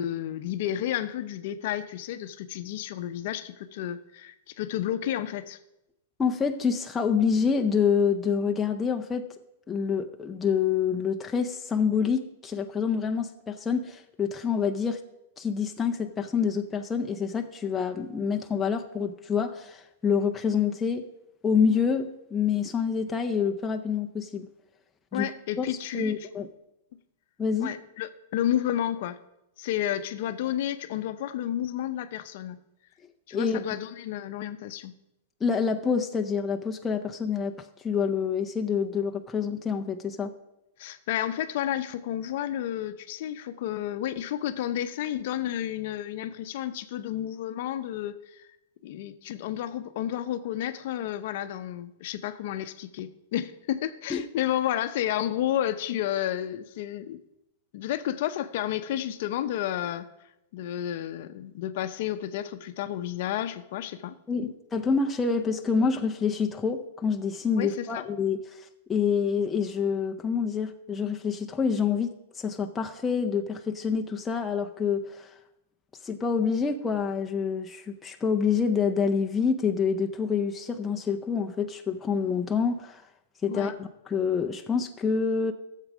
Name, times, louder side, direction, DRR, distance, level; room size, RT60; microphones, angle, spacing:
voice 1, 0.0-5.6 25.1-26.2 27.6-29.2 29.6-32.6 33.3-34.9 40.8-48.5 48.8-57.2 57.7-60.1 60.5-64.5 67.6-68.0 83.5-83.7, left 11 dB, 50° left, 10 dB, 0.6 m, -31 dB
voice 2, 6.2-9.3 9.7-15.0 15.4-21.1 21.4-24.5 25.1-25.3 25.6-26.5 27.4-27.7 33.3-33.6 35.4-37.6 37.8-40.3 54.1-54.2 64.3-72.1 72.4-75.3 76.0-83.0 83.4-85.5, left 6 dB, 10° left, 3 dB, 0.5 m, -27 dB
13.0 x 7.4 x 5.0 m, 0.89 s
supercardioid pair, 165°, 0 cm